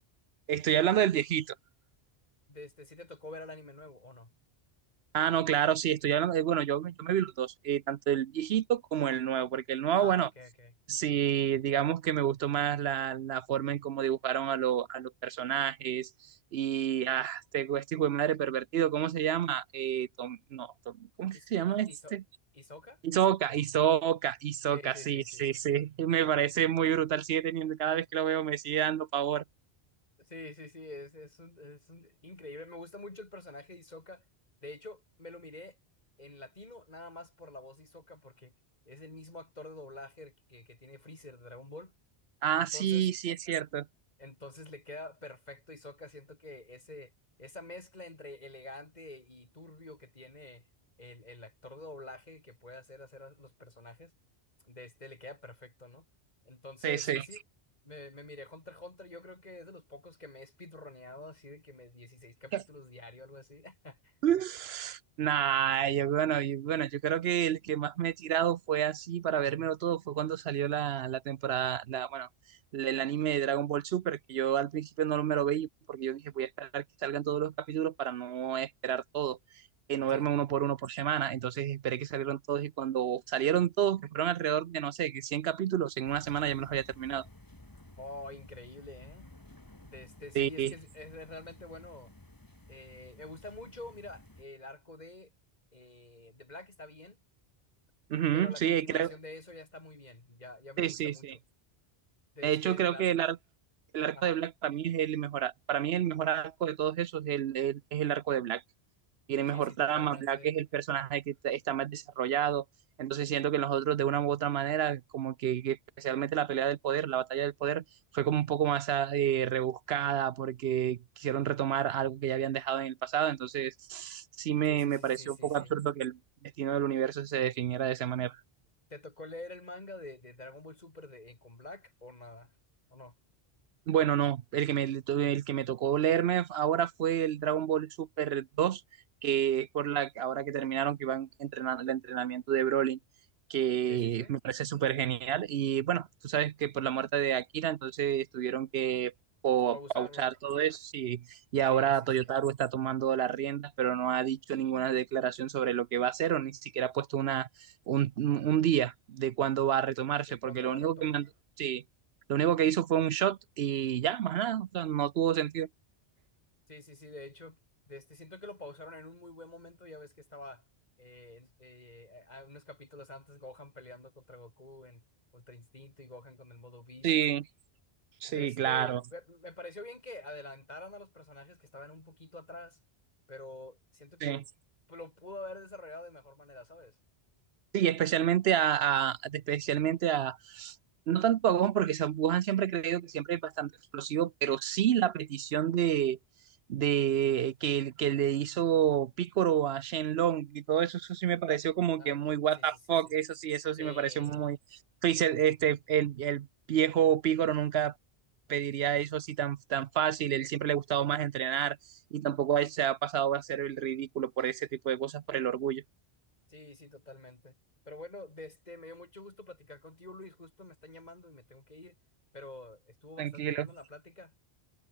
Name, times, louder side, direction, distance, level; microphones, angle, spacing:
voice 1, 0.5-1.5 5.1-10.3 10.9-16.1 16.5-20.9 21.2-22.2 23.0-29.4 42.4-43.9 56.8-57.2 62.5-62.6 64.2-72.3 72.7-79.4 79.9-87.3 90.4-90.7 98.1-99.1 100.8-101.4 102.4-103.4 103.9-108.6 109.3-112.6 113.0-117.8 118.1-126.2 126.6-128.4 133.9-138.8 139.2-143.0 143.5-149.1 149.4-157.5 157.9-161.3 161.6-161.8 162.3-165.7 177.0-177.4 178.2-179.0 184.2-184.4 187.7-190.8 191.1-196.2 196.7-204.6 205.0-207.9 208.5-211.8 212.1-215.8 223.2-223.7, right 10 dB, 70° right, 0.9 m, -29 dB
voice 2, 2.5-4.3 10.0-10.7 21.3-21.4 21.7-22.1 22.5-23.0 24.7-25.4 25.7-25.8 30.2-34.2 34.6-35.8 36.2-38.5 38.9-41.9 42.6-43.1 44.2-47.1 47.4-50.6 51.0-54.1 54.7-56.1 56.4-57.4 57.8-64.1 80.1-80.3 88.0-89.3 89.8-92.1 92.7-95.3 95.7-97.2 98.3-101.4 102.3-103.1 104.1-104.4 109.5-110.5 124.7-125.7 128.9-132.5 132.9-133.1 143.9-144.3 149.7-150.3 151.7-152.0 160.3-161.2 166.7-167.6 167.9-170.6 171.0-175.0 175.3-177.1 178.3-182.8 183.3-184.5 184.9-186.9 202.0-202.6 203.0-203.1 203.8-204.4 216.5-217.5 217.8-222.0 222.3-224.3, left 2 dB, 40° left, 2.8 m, -47 dB
sound 1, 86.0-94.4, left 1 dB, 20° left, 2.0 m, -54 dB
omnidirectional pair, 1.1 m